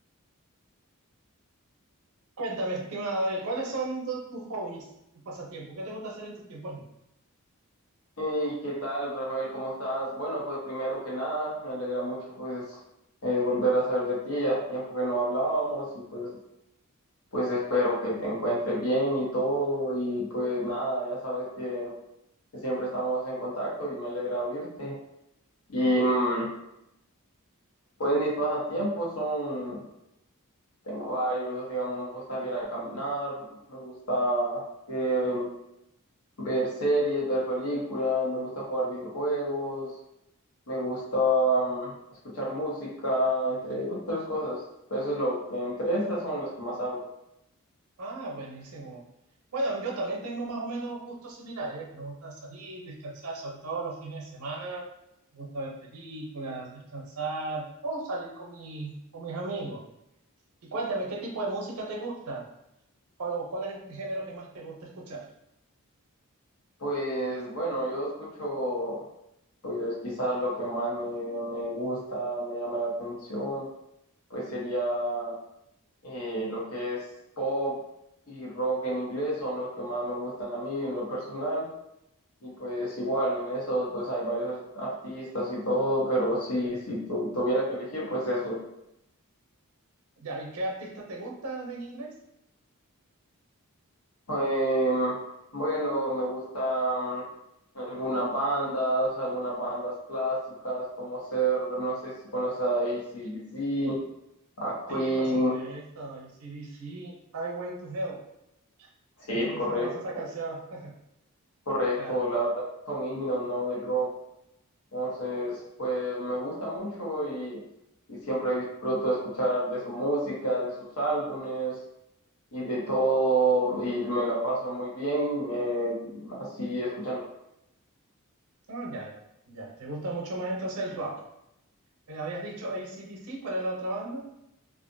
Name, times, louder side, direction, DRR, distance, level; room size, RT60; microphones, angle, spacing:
voice 1, 2.4-4.9 5.2-6.9 48.0-49.0 49.5-54.9 55.3-59.8 60.6-62.5 63.2-65.3 90.2-92.1 104.9-108.2 108.8-108.9 109.3-111.0 112.0-112.2 128.7-129.2 129.5-131.3 132.1-134.2, right 2 dB, 85° right, -1 dB, 0.6 m, -35 dB
voice 2, 8.2-12.8 13.2-16.4 17.3-21.9 22.6-24.9 25.7-26.5 28.0-29.8 30.8-34.6 34.9-35.5 36.4-39.9 40.7-41.9 42.3-44.6 44.9-47.0 66.8-69.0 69.6-73.6 74.3-75.3 76.0-77.0 77.4-77.8 78.3-81.7 82.4-88.6 94.3-95.2 95.5-97.3 97.7-100.4 100.6-104.0 104.6-105.5 109.3-109.9 111.7-112.5 112.9-114.1 114.9-117.6 118.1-121.8 122.5-127.2, right 1 dB, 85° left, -5 dB, 1.0 m, -29 dB
2.5 x 2.4 x 2.5 m, 0.84 s
head